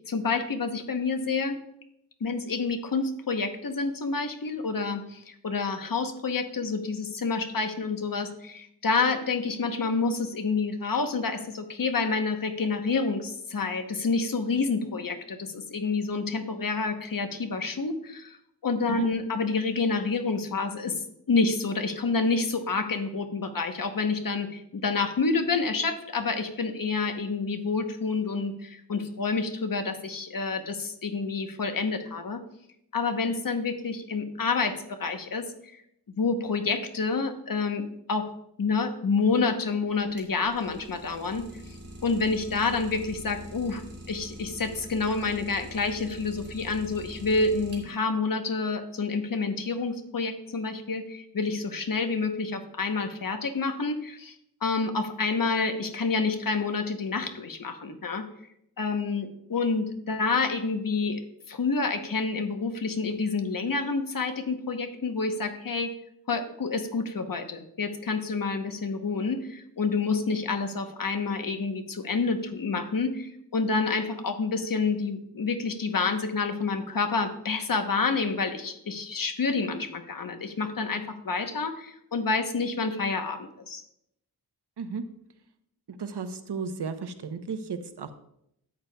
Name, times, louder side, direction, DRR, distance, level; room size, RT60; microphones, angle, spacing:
voice 1, 0.1-1.6 2.2-18.4 18.6-20.9 21.3-32.4 32.9-35.8 36.2-38.3 38.6-41.5 42.0-54.3 54.6-58.2 58.8-61.2 61.5-65.9 66.3-83.8, left 4 dB, 55° left, 7 dB, 1.0 m, -28 dB
Idling, 39.9-48.2, equal, 35° right, 2.3 m, -44 dB
voice 2, 86.0-88.1, right 5 dB, 80° right, 9 dB, 0.8 m, -34 dB
13.0 x 8.9 x 2.3 m, 0.77 s
wide cardioid pair, 90°, 40 cm